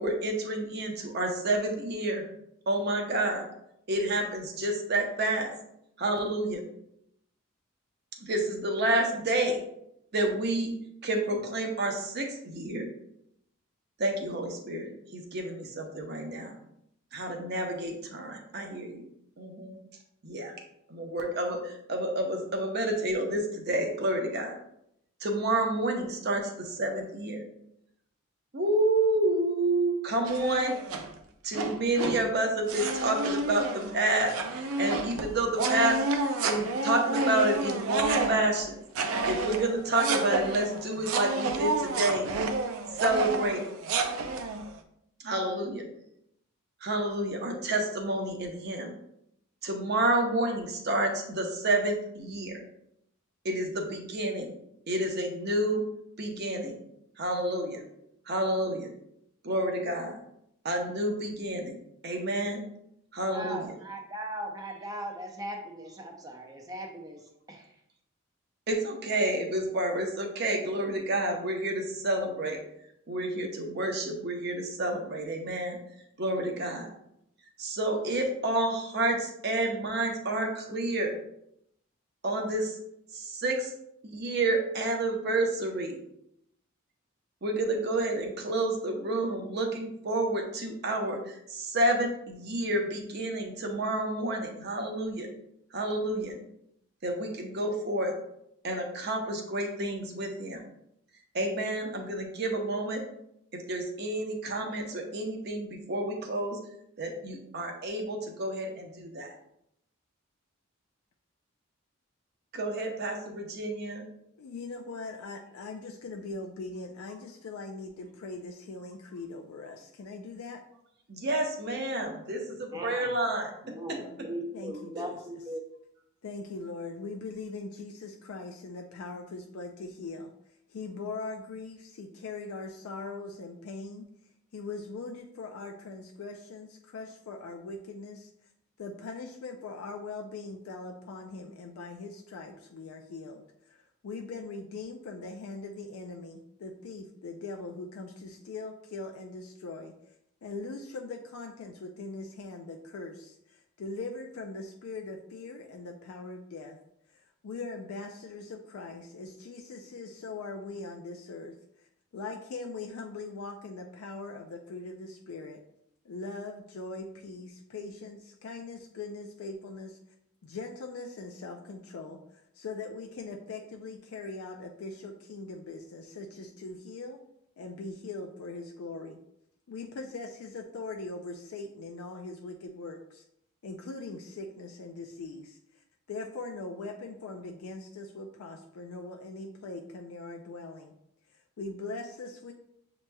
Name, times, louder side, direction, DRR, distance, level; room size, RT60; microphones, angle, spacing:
voice 1, 0.0-2.3 2.7-3.4 3.9-5.5 6.0-6.6 8.2-9.6 10.1-10.8 11.0-12.9 14.0-16.5 17.1-19.0 19.4-19.8 20.2-20.5 20.9-24.6 25.2-27.4 28.5-30.7 31.4-36.0 36.4-38.8 39.2-42.3 43.0-43.7 45.2-45.8 46.8-48.9 49.6-52.6 53.4-54.5 54.9-55.9 56.2-56.8 57.2-57.8 58.3-58.9 59.4-60.2 60.6-61.8 62.0-62.6 63.1-63.7 68.7-72.6 73.1-75.8 76.2-76.9 77.6-81.1 82.2-82.7 83.1-83.7 84.0-86.0 87.4-95.3 95.7-96.3 97.0-98.1 98.6-100.6 101.3-103.0 103.5-106.6 107.0-109.3 112.5-114.0 121.1-123.5 123.9-124.0, right 1 dB, 50° right, 2 dB, 0.7 m, -29 dB
sound 1, 30.3-31.1 31.5-32.3 32.7-38.6 39.0-44.7, right 3 dB, 85° right, 0.5 m, -30 dB
voice 2, 63.3-67.2 67.5-67.7 122.7-123.1 123.6-125.6, right 1 dB, 15° right, 2 dB, 0.6 m, -38 dB
voice 3, 114.4-120.6 122.7-122.9 123.9-124.2 124.5-125.4 126.2-134.1 134.5-138.3 138.8-149.9 150.4-156.8 157.1-161.9 162.1-165.6 166.0-170.0 170.4-177.2 177.6-179.2 179.7-183.2 183.6-190.9 191.3-192.5, left 3 dB, 90° left, 3 dB, 0.4 m, -41 dB
7.3 x 2.9 x 2.2 m, 0.77 s
head